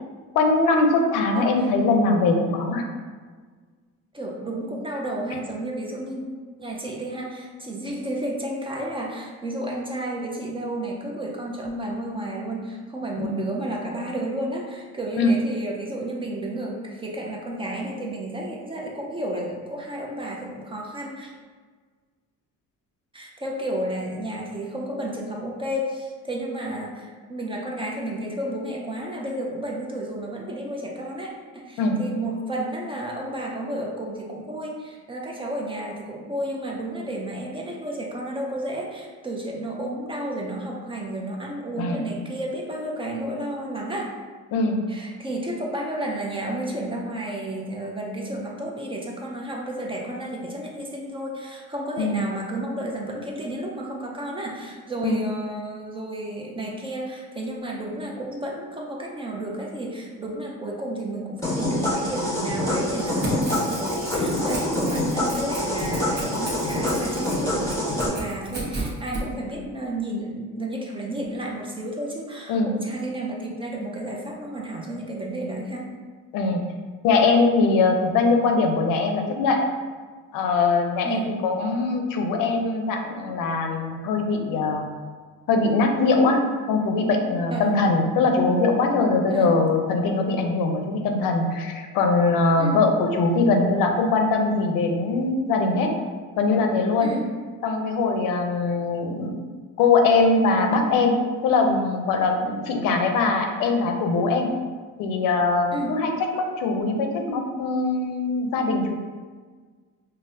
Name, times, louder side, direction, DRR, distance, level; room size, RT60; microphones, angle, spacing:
voice 1, 0.3-2.9 13.2-13.4 15.2-15.3 31.8-32.0 41.8-42.0 44.5-44.9 52.0-52.2 55.0-55.2 72.5-72.8 76.3-76.7 77.0-79.7 80.3-84.9 85.5-95.9 96.4-97.1 97.6-99.5 99.8-101.2 101.4-104.5 105.0-109.0, left 3 dB, 90° left, 3 dB, 0.6 m, -22 dB
voice 2, 4.1-6.2 6.6-21.3 23.1-44.1 44.9-75.9 81.0-81.4 87.5-87.7 89.3-89.5 92.6-92.9 97.0-97.3 105.7-106.0, right 1 dB, 15° right, -2 dB, 0.3 m, -32 dB
sound 1, 61.4-68.1, left 1 dB, 10° left, 0.8 m, -26 dB
Crackle / Tearing, 62.9-69.2, right 2 dB, 35° right, 0.9 m, -34 dB
5.3 x 2.0 x 2.6 m, 1.5 s
cardioid pair, 155°, 32 cm